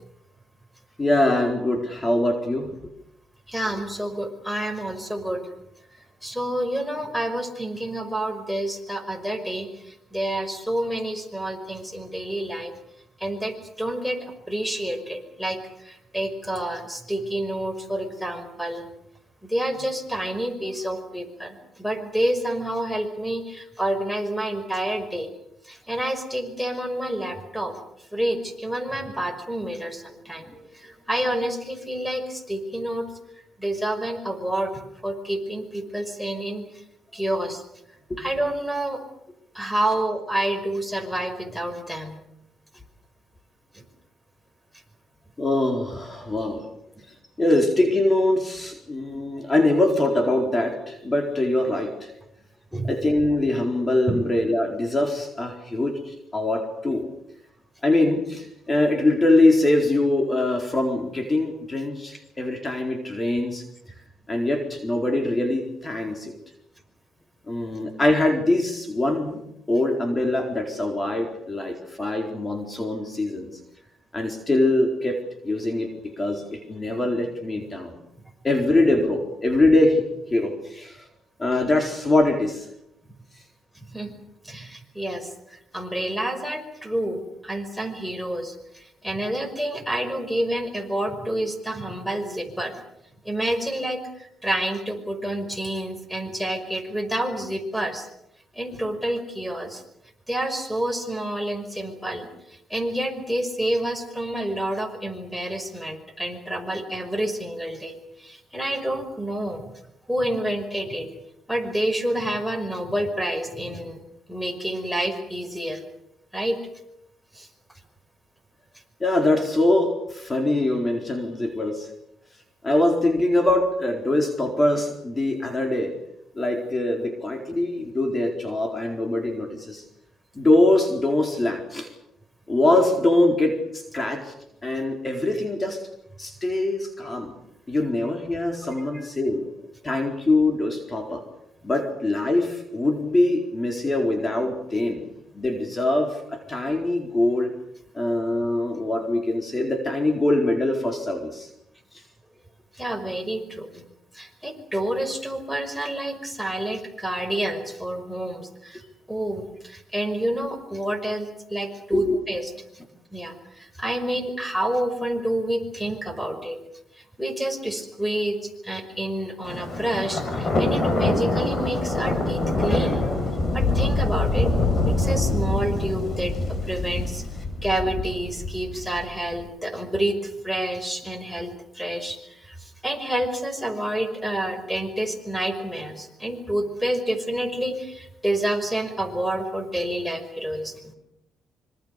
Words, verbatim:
Yeah, I'm good. How about you? Yeah, I'm so good. I am also good. So, you know, I was thinking about this the other day. There are so many small things in daily life and that don't get appreciated. Like, take uh, sticky notes, for example. They are just tiny piece of paper, but they somehow help me organize my entire day. And I stick them on my laptop, fridge, even my bathroom mirror sometimes. I honestly feel like sticky notes deserve an award for keeping people sane in chaos. I don't know how I do survive without them. Oh, wow. Yeah, sticky notes. mm, I never thought about that, but you're right. I think the humble umbrella deserves a huge award too. I mean, uh, it literally saves you uh, from getting drenched every time it rains, and yet nobody really thanks it. Um, I had this one old umbrella that survived like five monsoon seasons and still kept using it because it never let me down. Every day, bro. Every day, hero. Uh, that's what it is. Yes, umbrellas are true unsung heroes. Another thing I do give an award to is the humble zipper. Imagine like trying to put on jeans and jacket without zippers in total chaos. They are so small and simple, and yet they save us from a lot of embarrassment and trouble every single day. And I don't know who invented it, but they should have a Nobel Prize in making life easier, right? Yeah, that's so funny you mentioned zippers. I was thinking about uh, those stoppers the other day. Like uh, they quietly do their job and nobody notices. Doors don't slam, walls don't get scratched, and everything just stays calm. You never hear someone say, "Thank you, door stopper." But life would be messier without them. They deserve a tiny gold, uh, what we can say, the tiny gold medal for service. Yeah, very true. Like door stoppers are like silent guardians for homes. Oh, and you know what else? Like toothpaste. Yeah. I mean, how often do we think about it? We just squeeze uh, in on a brush and it magically makes our teeth clean. But think about it, it's a small tube that prevents cavities, keeps our health, breathe fresh and health fresh, and helps us avoid uh, dentist nightmares. And toothpaste definitely deserves an award for daily life heroism.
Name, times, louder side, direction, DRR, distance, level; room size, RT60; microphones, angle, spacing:
voice 1, 1.0-2.7 30.5-30.6 38.1-38.2 45.4-46.6 47.4-52.1 52.9-57.1 57.8-63.6 64.3-66.3 67.5-69.4 69.7-73.5 74.1-75.9 76.2-77.9 78.4-81.0 81.4-82.7 119.0-121.9 122.6-125.9 126.4-129.8 130.4-131.9 132.5-134.3 134.6-135.8 136.2-137.3 137.7-139.4 139.8-141.2 141.6-145.0 145.3-147.5 147.9-151.5 161.9-162.2, left 2 dB, 25° left, 3 dB, 4.3 m, -23 dB
voice 2, 3.5-5.5 6.2-12.7 13.2-18.9 19.4-25.3 25.6-27.7 28.1-33.1 33.6-36.7 37.1-37.6 38.2-39.0 39.5-42.2 43.7-43.8 52.7-52.9 54.1-54.2 83.8-84.1 84.4-92.8 93.2-98.1 98.5-99.8 100.3-109.7 110.1-111.1 111.5-114.0 114.3-115.8 116.3-116.6 117.3-117.5 138.8-139.1 152.7-153.8 154.1-158.8 159.1-162.5 163.1-166.6 167.2-173.1 173.5-174.5 174.8-190.9, right 1 dB, ahead, 4 dB, 5.4 m, -28 dB
Thunder, 169.4-179.3, left 2 dB, 40° left, 6.6 m, -25 dB
26.0 x 25.0 x 6.7 m, 0.80 s
cardioid pair, 90°, 0 cm